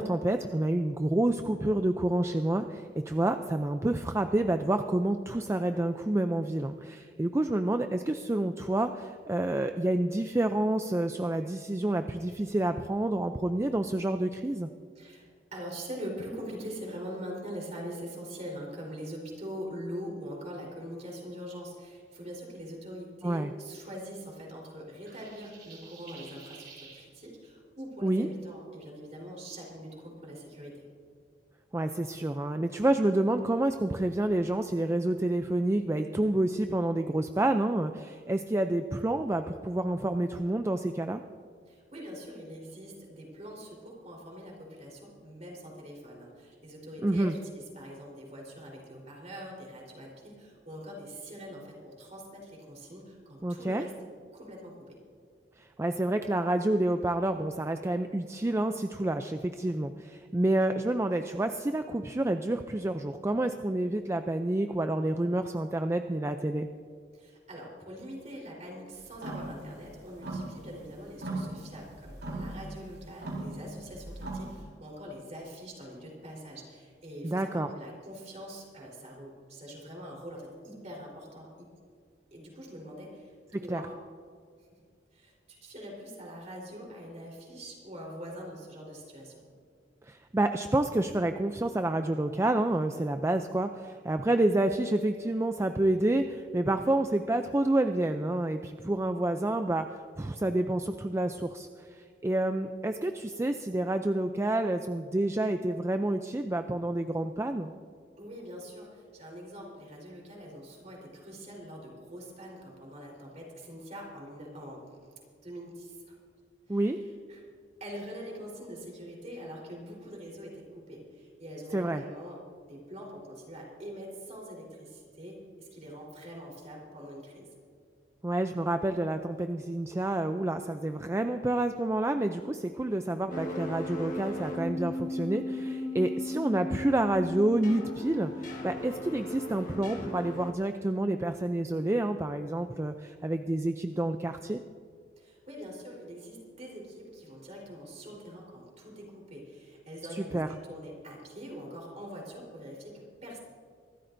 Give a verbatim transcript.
tempête, on a eu une grosse coupure de courant chez moi et tu vois, ça m'a un peu frappée bah, de voir comment tout s'arrête d'un coup, même en ville. hein. Et du coup, je me demande, est-ce que selon toi, euh, il y a une différence euh, sur la décision la plus difficile à prendre en premier dans ce genre de crise? Alors, tu sais, le plus compliqué, c'est vraiment de maintenir les services essentiels, hein, comme les hôpitaux, l'eau ou encore la communication d'urgence. Il faut bien sûr que les autorités Ouais. choisissent en fait entre rétablir le courant dans les infrastructures critiques ou pour les Oui. habitants. Et bien évidemment, chaque minute compte pour la sécurité. Ouais, c'est sûr, hein. Mais tu vois, je me demande comment est-ce qu'on prévient les gens si les réseaux téléphoniques, bah, ils tombent aussi pendant des grosses pannes, hein. Est-ce qu'il y a des plans, bah, pour pouvoir informer tout le monde dans ces cas-là? Oui, bien sûr, il existe des plans de secours pour informer la population, même sans téléphone, hein. Les autorités, elles Mhm. utilisent par exemple des voitures avec des haut-parleurs, des radios à piles ou encore des sirènes en fait pour transmettre les consignes quand tout Ok. le reste est complètement coupé. Ouais, c'est vrai que la radio ou les haut-parleurs, bon, ça reste quand même utile, hein, si tout lâche, effectivement. Mais euh, je me demandais, tu vois, si la coupure, elle dure plusieurs jours, comment est-ce qu'on évite la panique ou alors les rumeurs sur Internet ni la télé? Alors, pour limiter la panique sans avoir Internet, on multiplie bien évidemment les sources fiables, comme la radio locale, les associations critiques ou encore les affiches dans les lieux de passage. Et il faut savoir D'accord. que la confiance, euh, ça, re- ça joue vraiment un rôle en fait hyper important. hy- Et du coup, je me demandais, toi, C'est de clair. ton, tu te fierais plus à la radio, à une affiche ou à un voisin dans ce genre de situation? Bah, je pense que je ferais confiance à la radio locale, hein, heu, c'est la base, quoi. Et après les affiches, effectivement, ça peut aider, mais parfois on sait pas trop d'où elles viennent, hein. Et puis pour un voisin, bah, pff, ça dépend surtout de la source. Et hem, est-ce que tu sais si les radios locales, elles ont déjà été vraiment utiles, bah, pendant des grandes pannes? Oui, bien sûr. J'ai un exemple. Les radios locales, elles ont souvent été cruciales lors de grosses pannes, comme pendant la tempête Xynthia en, mille- en deux mille dix. Oui, Elles relaient les consignes de sécurité alors que beaucoup de réseaux étaient coupés. Et elles ont c'est vrai. également des plans pour continuer à émettre sans électricité, ce qui les rend vraiment fiables pendant une crise. Ouais, je me rappelle de la tempête Xynthia, heu, ouh là, ça faisait vraiment peur à ce moment-là, mais du coup, c'est cool de savoir, bah, que les radios locales, ça a quand même bien fonctionné. Et si on n'a plus la radio, ni de pile, bah, est-ce qu'il existe un plan pour aller voir directement les personnes isolées, hein, par exemple, heu, avec des équipes dans le quartier? Oui, bien sûr, il existe des équipes qui vont directement sur le terrain quand tout est coupé. Elles organisent Super. des tournées à pied ou encore en voiture pour vérifier que personne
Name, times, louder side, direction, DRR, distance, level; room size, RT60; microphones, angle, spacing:
voice 1, 0.0-14.7 23.2-23.5 28.0-28.3 31.7-41.2 47.0-47.3 53.4-53.8 55.6-66.7 77.2-77.7 83.7-83.8 90.1-107.7 116.7-117.0 121.7-122.0 128.2-144.6 150.2-150.5, right 1 dB, 15° right, 7 dB, 0.4 m, -29 dB
voice 2, 15.0-30.8 41.7-53.9 54.3-55.0 67.1-81.7 82.3-83.9 85.1-89.5 108.2-115.1 115.4-116.2 116.7-117.4 117.8-127.5 145.2-153.4, equal, 40° right, -1 dB, 4.0 m, -43 dB
sound 1, 25.0-27.0, right 5 dB, 70° right, 4.3 m, -50 dB
sound 2, 69.1-69.5 69.8-70.9 71.1-74.6, right 2 dB, 85° right, 4.4 m, -38 dB
sound 3, 133.3-140.5, left 1 dB, 50° left, 1.5 m, -36 dB
24.5 x 13.0 x 2.6 m, 2.1 s
head